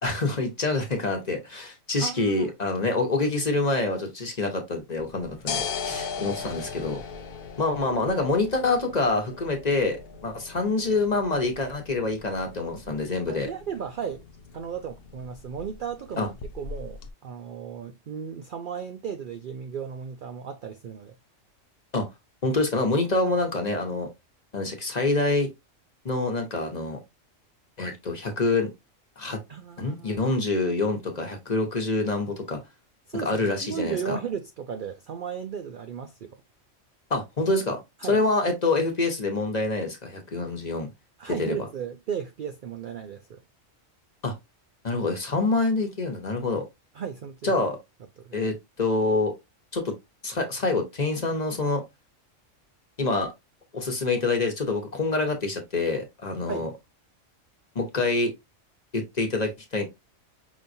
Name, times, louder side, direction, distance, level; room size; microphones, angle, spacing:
voice 1, 0.0-7.0 7.6-13.5 16.2-16.3 21.9-22.1 22.4-24.1 24.5-25.5 26.0-27.0 27.8-28.7 29.2-29.4 29.8-32.6 33.1-34.2 37.1-37.8 38.1-40.9 41.4-41.6 44.2-44.3 44.8-46.6 47.4-47.8 48.3-49.4 49.7-49.9 50.2-51.8 53.0-53.3 53.7-56.7 57.7-58.3 58.9-59.9, left 3 dB, 35° left, 1.0 m, -26 dB
voice 2, 2.0-2.5 5.8-6.3 13.3-14.2 14.5-21.2 29.5-30.2 33.1-36.4 38.0-38.2 41.2-43.4 46.9-47.5 48.2-48.4 56.5-56.7, right 7 dB, 60° right, 0.5 m, -35 dB
sound 1, 5.0-17.1, left 6 dB, 55° left, 0.8 m, -39 dB
5.4 x 3.0 x 2.6 m
omnidirectional pair, 1.3 m